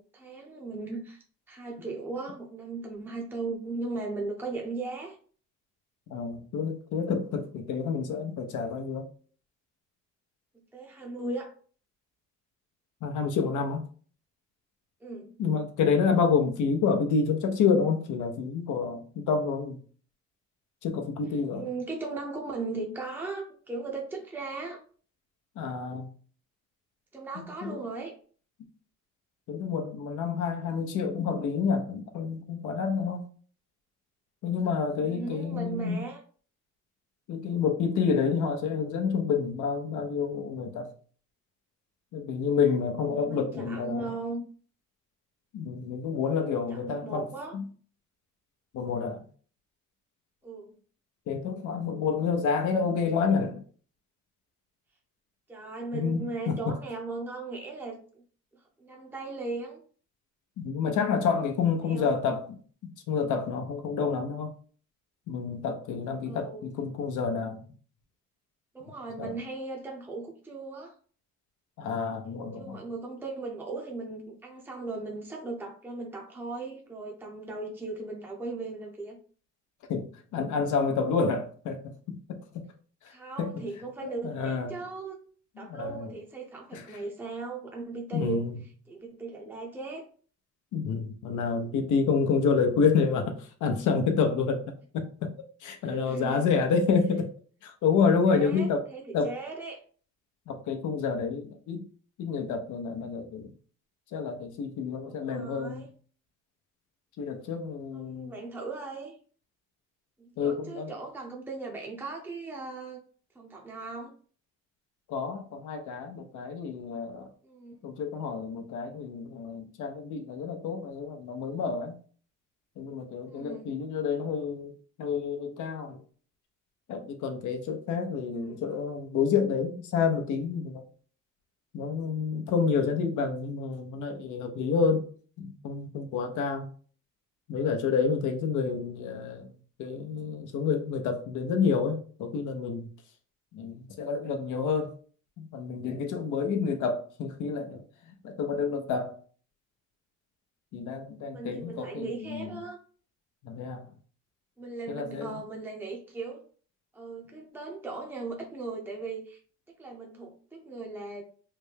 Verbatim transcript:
Tháng mình hai triệu á, một năm tầm hai tư, nhưng mà mình được có giảm giá. À, thế thế thực thực thực tế là mình sẽ phải trả bao nhiêu? Thực tế hai mươi á. À, hai mươi triệu một năm á? Ừ. Nhưng mà cái đấy nó là bao gồm phí của pê tê chắc chưa đúng không? Chỉ là phí của trung tâm thôi, chưa có phí pê tê rồi. Ừ, cái trung tâm của mình thì có kiểu người ta trích ra á. À, trong đó có luôn rồi ấy. Thế thì một, một năm hai hai mươi triệu cũng hợp lý nhỉ, cũng không, không quá đắt đúng không? Nhưng mà cái ừ, cái mình mà cái, cái một pê tê ở đấy thì họ sẽ hướng dẫn trung bình bao bao nhiêu người tập. Vì như mình mà không có áp lực thì mà mình, mình cũng muốn là kiểu người ta một một một à? Ừ. Thế tốt quá, một một nhiều giá thế là ok quá nhỉ? Trời, mình ừ. mà chỗ nào mà ngon nghẽ là nhanh tay liền. Nhưng mà chắc là chọn cái khung khung giờ tập, khung giờ tập nó không không đông lắm đúng không? Mình tập thì đăng ký tập ừ. cái khung khung giờ nào? Đúng rồi, giờ. Mình hay tranh thủ khúc trưa á. À, chứ mọi người công ty mình ngủ thì mình ăn xong rồi mình xách đồ tập ra mình tập thôi, rồi tầm đầu chiều thì mình lại quay về mình làm việc. ăn ăn xong thì tập luôn hả? Không thì cũng phải được à. chứ tập à. luôn thì xây khỏng thật này sao anh pê tê ừ. chị pê tê lại la chết. ừ. Nào pê tê không không cho lời khuyên này mà ăn xong cái tập luôn. Nó giá rẻ đấy. đúng rồi đúng rồi nếu khi tập tập học cái khung giờ đấy ít ít người tập rồi là bây giờ thì chắc là cái chi phí nó sẽ mềm hơn. Chứ đợt trước bạn thử ơi. ừ, chứ đã... chỗ gần công ty nhà bạn có cái uh, phòng tập nào không? Có, có hai cái. Một cái thì uh, ừ. hôm trước có hỏi, một cái thì uh, trang thiết bị nó rất là tốt, nó, nó mới mở ấy. Thế nhưng mà cái, cái lượng phí cho đấy nó hơi, hơi, hơi cao. Thì còn cái chỗ khác thì chỗ đối diện đấy xa một tí thì nó, nó không nhiều trang thiết bị bằng nhưng mà nó lại hợp lý hơn, không, không quá cao. Mấy cả chỗ đấy mình thấy người cái số người người tập đến rất nhiều ấy, có khi là mình, mình sẽ có động lực nhiều hơn. Còn mình đến cái chỗ mới ít người tập thì khi lại lại không có động lực tập. Thì đang đang mình tính mình có lại khi... nghĩ khác á. Làm thế à? Mình lại mình, ờ, mình lại nghĩ kiểu ờ, cái đến chỗ nhà mà ít người, tại vì chắc là mình thuộc tiếp người là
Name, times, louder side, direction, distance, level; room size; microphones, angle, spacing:
voice 1, 0.0-5.2 7.8-8.2 10.5-11.5 15.0-15.3 21.5-24.8 27.1-28.1 34.9-36.2 43.0-44.4 46.5-47.6 50.4-50.7 55.5-58.2 58.8-59.8 61.8-62.1 66.2-66.7 68.7-70.9 72.5-79.2 83.1-85.2 85.6-88.5 88.9-90.1 95.8-96.5 98.2-99.8 105.1-105.9 107.9-109.2 110.2-113.0 113.3-114.1 117.4-117.7 123.3-123.8 128.4-128.6 151.3-152.8 154.6-156.4 156.9-159.4 159.8-161.2, right 3 dB, 5° right, 0.7 m, -38 dB
voice 2, 6.1-9.1 13.0-13.8 15.4-19.8 20.8-21.7 25.6-26.1 27.4-27.8 29.5-33.2 34.4-36.0 37.3-40.9 42.1-44.1 45.5-47.3 47.5-47.7 48.7-49.2 51.3-53.6 55.9-56.6 60.6-62.4 62.8-64.5 65.3-67.6 69.2-69.3 71.8-72.8 79.9-81.8 82.1-82.2 82.5-82.7 83.4-83.5 84.0-84.7 85.7-86.1 86.7-86.8 88.1-88.6 90.7-94.6 94.9-95.1 95.6-97.3 97.6-98.8 99.1-99.3 100.5-101.8 102.2-103.5 104.1-105.8 107.2-108.3 110.4-110.9 115.1-117.3 117.8-122.0 122.8-124.7 125.0-126.0 126.9-130.8 131.7-135.0 135.4-136.7 137.5-139.5 139.8-142.9 143.5-144.9 145.4-147.8 148.2-149.2 150.7-152.5 153.4-153.9 154.9-155.3, left 5 dB, 80° left, 0.7 m, -29 dB
3.3 x 2.1 x 3.3 m
cardioid pair, 90°, 30 cm